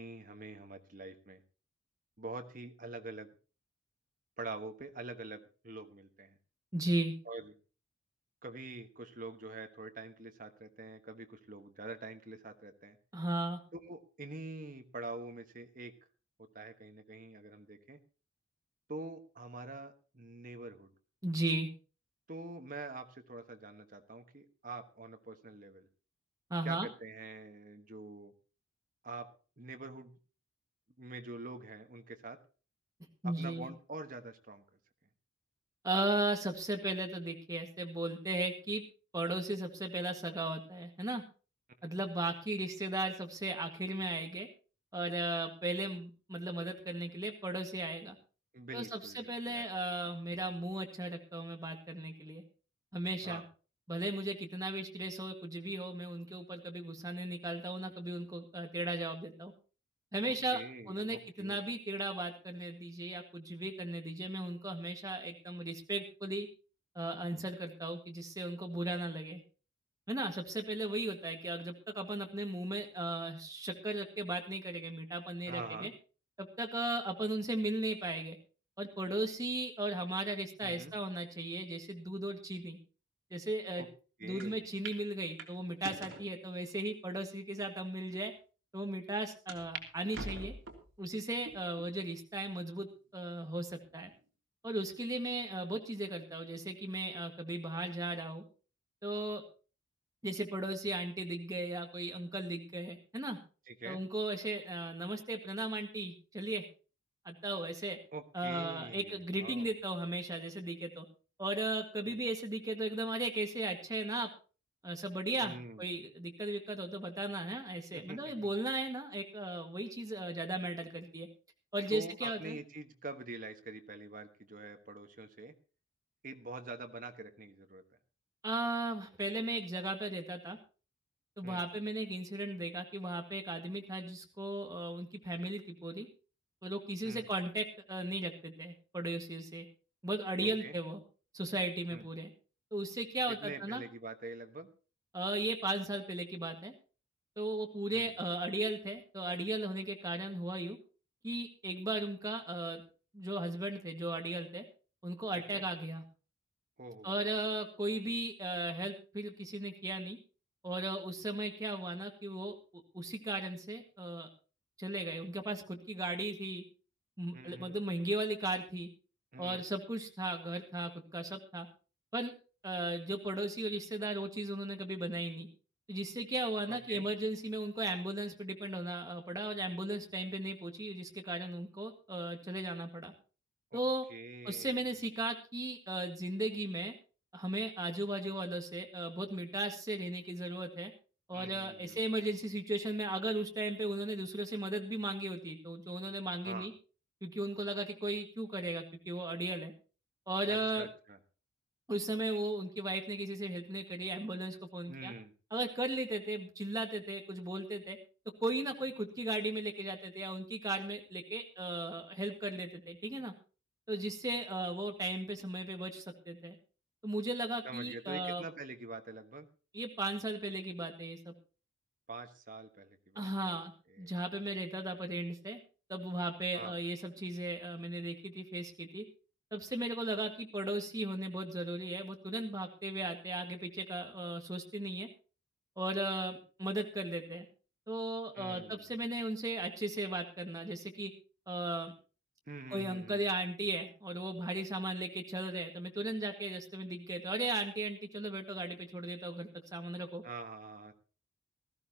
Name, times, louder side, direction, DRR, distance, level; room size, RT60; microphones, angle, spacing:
voice 1, 0.0-1.4 2.2-3.3 4.4-6.4 7.2-7.5 8.4-13.0 13.7-15.9 16.4-18.0 18.9-20.9 22.3-25.9 26.6-28.3 29.0-29.3 29.6-30.2 31.0-32.4 33.2-34.6 41.9-42.0 48.5-49.6 53.2-53.5 60.3-61.6 75.5-75.9 80.6-80.9 83.8-83.9 84.2-84.8 103.7-104.0 108.1-109.7 112.0-112.2 115.4-115.9 117.9-118.3 121.9-125.5 126.2-128.0 131.4-131.6 137.0-137.3 140.4-140.7 141.9-142.1 143.3-144.7 147.9-148.1 155.5-155.6 156.8-157.1 167.3-167.8 169.3-169.6 176.7-177.0 183.7-183.8 184.1-185.0 191.3-192.0 196.4-196.7 200.5-201.2 204.9-205.3 217.6-219.5 222.1-223.6 223.9-224.1 226.5-226.8 238.4-238.9 242.5-243.2 250.2-250.9, right 3 dB, 40° right, 8 dB, 1.3 m, -46 dB
voice 2, 6.7-7.1 13.1-13.6 21.2-21.7 26.5-26.9 33.2-33.7 35.8-38.8 39.1-41.2 41.8-44.5 44.9-48.1 48.7-52.4 52.9-53.4 53.9-59.5 60.1-60.6 60.9-66.5 66.9-69.4 70.1-75.9 76.4-78.4 78.8-82.8 83.3-83.8 84.2-88.3 88.7-90.5 91.0-92.9 93.1-94.1 94.6-98.4 99.0-99.4 100.2-103.4 103.8-106.6 107.2-108.0 108.3-111.0 111.4-114.3 114.8-121.3 121.7-122.6 128.4-130.6 131.4-136.1 136.6-139.6 140.0-141.0 141.3-142.3 142.7-143.8 145.1-146.7 147.4-150.8 151.2-152.8 153.1-154.6 155.0-156.0 157.0-160.2 160.6-164.3 164.8-166.6 167.2-168.9 169.4-171.7 172.1-172.3 172.6-175.5 175.9-183.1 183.7-184.0 184.4-186.9 187.3-190.9 191.3-196.7 197.2-199.7 200.3-200.9 201.9-205.1 205.5-208.0 208.4-213.3 213.9-216.5 217.0-218.4 219.7-221.3 223.1-223.7 224.0-225.6 225.9-229.0 229.5-235.1 235.8-237.4 237.9-241.1 241.5-241.9 242.7-250.2, right 1 dB, 15° right, 4 dB, 1.7 m, -37 dB
sound 1, 84.4-84.5 84.8-85.0 85.4-86.3 86.9-87.0 87.7-87.8 88.1-88.2 89.5-89.9 90.1-90.9 91.5-91.9 92.4-92.5 93.7-94.1, right 3 dB, 75° right, 3.0 m, -44 dB
19.0 x 14.0 x 2.9 m, 0.35 s
head